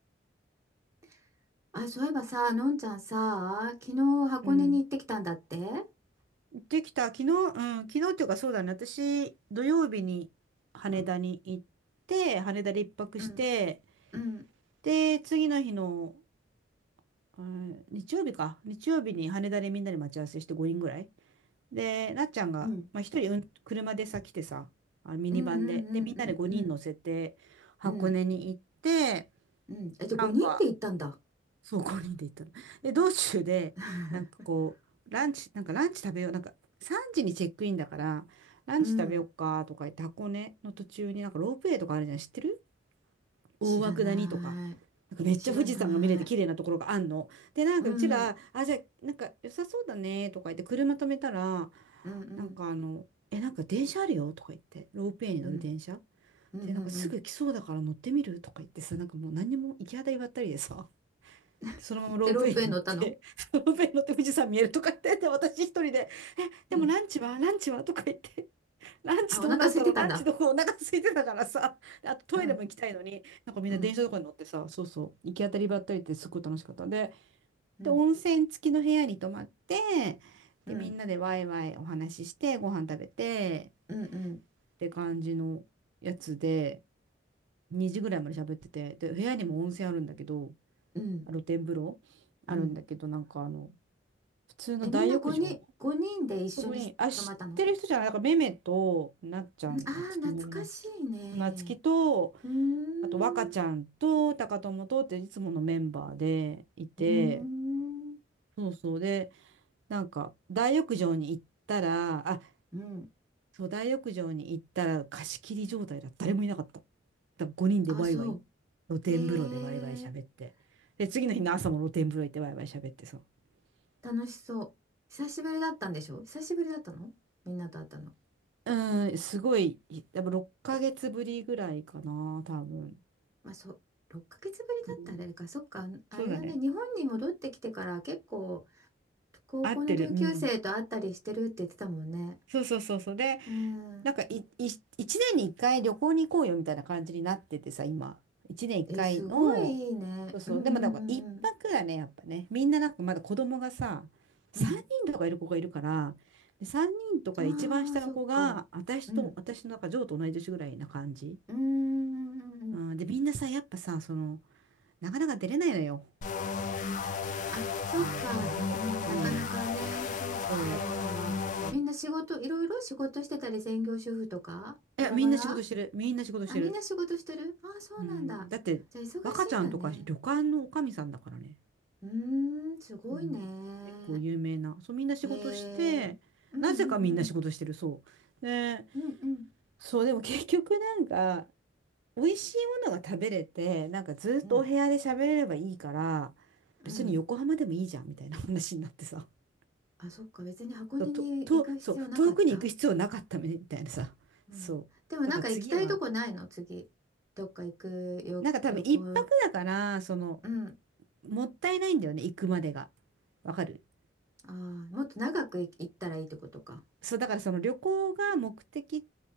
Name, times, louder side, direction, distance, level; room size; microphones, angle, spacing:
voice 1, 1.7-5.9 10.9-11.0 13.2-13.4 14.1-14.5 22.6-22.9 25.3-26.7 27.8-28.1 29.7-31.2 33.8-34.5 38.8-39.2 43.6-44.7 45.4-46.2 47.8-48.3 52.0-52.6 55.4-55.7 56.5-57.1 61.6-61.8 62.3-63.1 66.7-66.9 69.3-70.2 72.3-72.6 73.7-73.9 77.8-78.0 80.7-80.9 83.9-84.4 90.9-91.3 92.5-92.7 94.8-95.5 95.8-96.8 97.2-97.6 99.7-101.7 102.4-103.5 107.0-108.2 112.7-113.1 117.9-118.4 119.1-120.1 124.0-124.7 125.1-127.1 127.5-128.1 133.4-133.7 134.1-138.6 139.5-142.3 143.5-144.1 148.9-151.4 154.5-154.8 157.4-158.6 159.1-159.3 161.5-162.8 167.5-171.4 171.7-174.7 175.0-175.6 176.5-178.5 178.9-180.1 182.0-184.2 185.2-186.1 186.5-187.3 188.9-189.5 194.4-194.6 196.8-197.1 200.0-202.7 204.5-204.7 205.1-206.9 207.4-208.4 208.7-209.2 210.4-210.7 214.4-216.4 216.7-216.8, equal, 15° right, 1.0 m, -34 dB
voice 2, 4.4-4.8 6.5-10.3 10.7-11.6 12.1-13.8 14.8-16.1 17.4-21.1 21.7-22.7 22.9-24.7 25.0-28.6 28.8-29.2 30.2-30.6 31.7-33.7 34.1-34.7 35.1-36.5 36.8-42.6 43.6-44.5 45.1-51.7 51.9-52.1 52.4-53.0 53.3-56.0 56.7-60.8 61.2-61.4 61.8-62.7 63.0-63.1 63.5-68.4 68.8-77.2 77.8-83.7 84.8-85.6 86.0-86.8 87.7-90.5 91.3-92.0 92.5-93.7 94.6-95.5 96.6-97.3 97.6-99.9 100.2-100.6 101.3-101.5 101.8-102.4 103.1-107.4 108.6-109.3 109.9-111.4 111.7-112.5 113.6-116.7 117.4-118.3 118.9-120.5 121.0-123.2 128.7-132.9 135.0-135.3 136.2-136.6 139.6-140.4 142.5-143.6 144.0-148.2 148.6-149.7 150.3-154.1 154.5-156.2 156.6-161.4 162.7-164.4 165.0-166.1 168.0-168.8 169.1-169.5 170.5-170.8 171.6-171.8 175.0-176.7 178.0-178.8 179.2-181.6 183.1-183.4 184.1-186.2 186.6-188.0 188.4-188.8 189.8-191.4 192.2-196.3 196.9-199.2 201.0-201.1 201.5-204.1 204.6-204.9 205.6-206.0 208.4-210.4 211.2-212.9 213.4-213.8 217.0-219.0, right 6 dB, 85° right, 0.4 m, -31 dB
sound 1, 166.2-171.7, left 5 dB, 45° left, 0.3 m, -34 dB
3.5 x 2.8 x 2.2 m
head